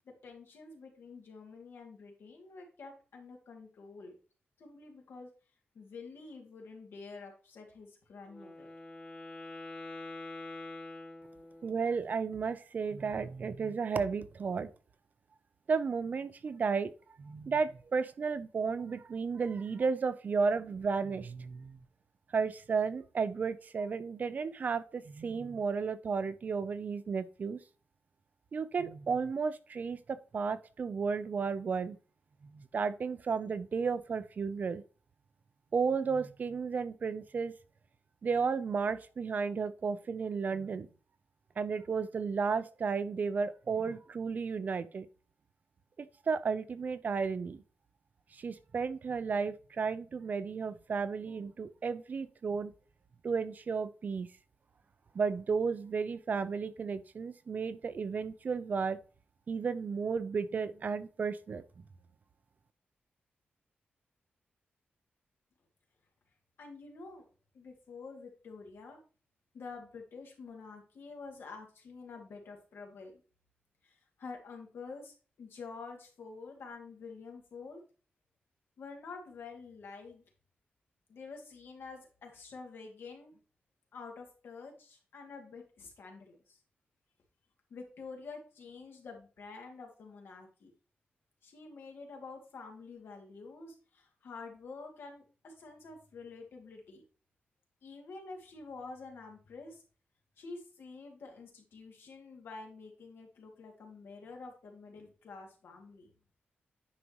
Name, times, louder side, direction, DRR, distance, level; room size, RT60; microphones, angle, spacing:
voice 1, 0.0-4.1 4.6-5.3 5.7-8.7 66.6-67.2 67.5-69.0 69.5-73.2 73.8-77.8 78.8-80.2 81.1-83.4 83.9-86.6 87.7-90.7 91.4-97.0 97.8-99.8 100.4-106.1, left 4 dB, 70° left, 2 dB, 2.4 m, -48 dB
Wind instrument woodwind instrument, 8.2-11.9, left 2 dB, 35° left, 3.1 m, -45 dB
voice 2, 11.6-14.7 15.7-16.9 17.2-21.8 22.3-27.6 28.5-32.0 32.5-34.8 35.7-37.5 38.2-40.9 41.6-45.1 46.0-47.6 48.3-52.7 53.2-54.3 55.1-59.0 59.5-61.6, right 5 dB, 45° right, 13 dB, 0.5 m, -33 dB
9.7 x 5.2 x 3.0 m, 0.36 s
wide cardioid pair, 140°, 4 cm